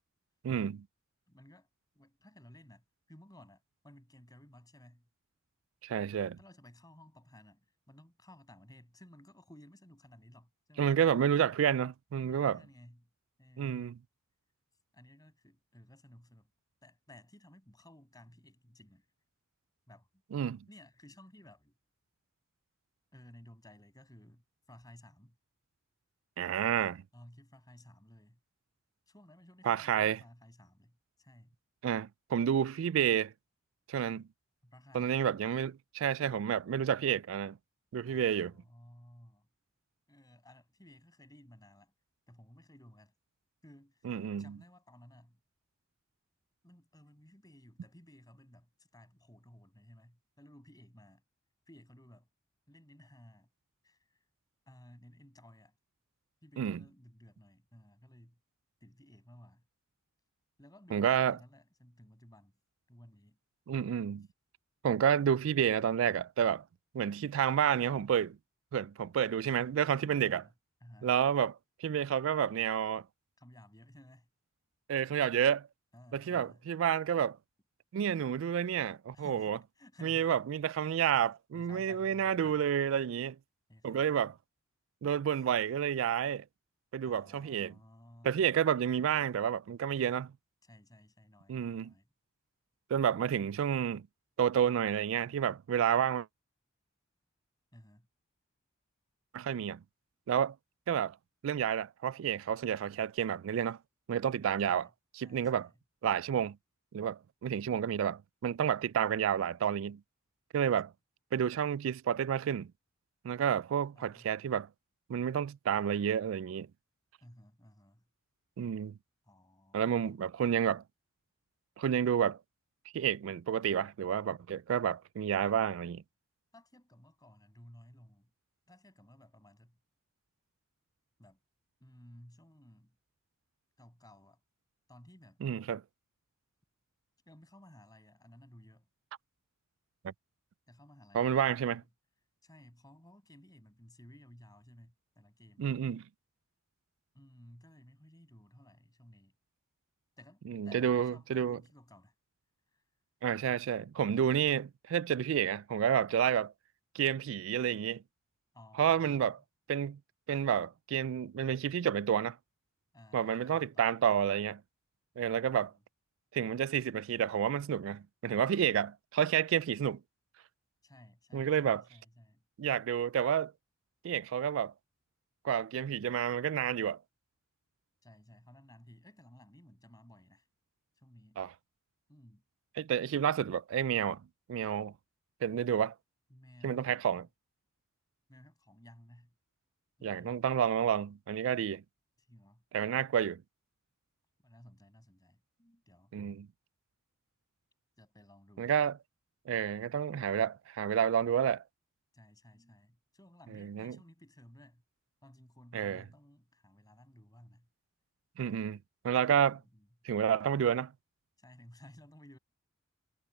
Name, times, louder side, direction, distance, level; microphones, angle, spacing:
voice 1, 0.4-0.8 5.8-6.4 10.8-12.6 13.6-13.9 20.3-20.6 26.4-27.0 29.7-30.2 31.8-33.3 33.9-34.3 34.9-37.6 37.9-38.5 44.0-44.6 56.6-56.8 60.9-61.4 63.7-64.3 64.8-66.6 66.9-68.4 68.7-70.4 71.0-73.0 74.9-75.7 76.1-77.4 77.9-79.6 80.0-83.4 83.8-84.3 85.0-86.4 86.9-87.7 88.2-90.3 91.5-91.9 92.9-94.1 94.4-96.3 99.3-99.8 100.3-100.6 100.9-101.2 101.4-103.8 104.1-104.9 105.1-105.7 106.0-106.6 106.9-110.0 110.5-110.9 111.3-112.7 113.2-114.7 115.1-116.7 118.6-119.0 119.7-120.8 121.8-122.4 122.9-126.0 135.4-135.8 140.0-140.1 141.1-141.8 145.6-146.0 150.5-151.6 153.2-156.5 157.0-158.0 158.8-159.4 159.7-160.0 160.3-162.4 163.1-164.6 165.2-165.7 166.3-170.0 171.3-171.8 172.6-173.5 174.0-174.7 175.4-177.0 181.4-181.5 182.8-184.2 184.5-184.9 185.4-185.9 186.6-187.3 190.0-191.8 192.7-193.4 196.1-196.5 198.6-199.0 199.5-201.6 203.6-204.0 205.7-206.0 208.4-208.8 209.0-209.6 210.0-210.9, right 8 dB, 70° right, 0.3 m, -30 dB
voice 2, 1.3-1.7 1.9-5.1 6.4-11.0 12.2-13.1 13.4-14.0 14.9-16.5 16.8-19.1 19.9-20.2 20.7-21.7 23.1-25.4 27.1-28.4 29.1-31.6 34.6-35.2 38.0-39.5 40.1-41.9 42.3-43.1 43.6-44.0 44.4-45.4 46.6-51.2 51.7-52.3 52.7-53.5 53.8-54.2 54.7-55.8 56.4-58.4 58.8-59.6 60.6-62.5 62.9-63.4 70.3-70.5 70.8-71.1 73.4-74.3 75.9-76.7 79.1-80.4 81.5-82.6 83.7-84.3 87.0-88.5 90.6-92.1 97.7-98.1 104.6-104.9 105.2-105.7 113.9-114.3 117.2-118.1 119.3-120.2 126.5-128.3 128.7-129.8 131.2-131.4 131.8-133.0 133.8-134.4 134.9-135.4 137.3-138.9 140.7-141.9 142.4-145.7 147.1-149.3 150.2-152.1 152.7-152.8 158.5-159.4 162.9-164.2 165.2-165.8 170.8-172.4 178.0-180.5 181.0-181.4 182.1-182.4 186.3-187.2 188.3-189.3 190.0-190.5 192.2-192.6 194.4-196.1 198.0-198.7 202.1-204.8 205.2-207.7 209.7-209.9 211.4-212.4, left 1 dB, 20° left, 6.9 m, -57 dB
head